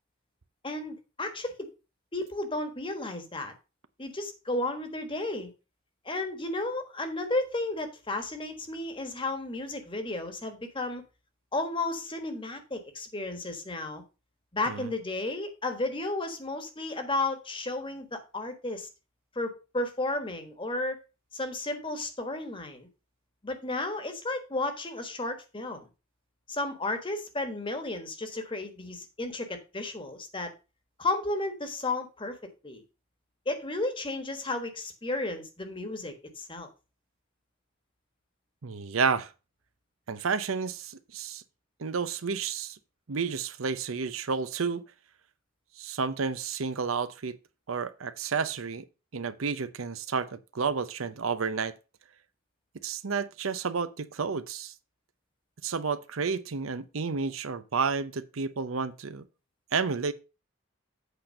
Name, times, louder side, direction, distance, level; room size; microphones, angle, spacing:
voice 1, 0.6-1.7 2.1-3.5 4.0-5.5 6.0-11.0 11.5-14.0 14.5-18.9 19.3-21.0 21.3-22.9 23.4-25.9 26.5-30.5 31.0-32.4 32.6-32.8 33.4-36.7, left 2 dB, 25° left, 1.4 m, -33 dB
voice 2, 38.6-39.3 40.1-41.4 41.8-42.8 43.1-44.8 45.8-47.4 47.7-48.9 49.1-51.7 52.8-54.7 55.6-59.3 59.7-60.1, right 5 dB, 85° right, 0.7 m, -31 dB
8.2 x 4.4 x 6.3 m
head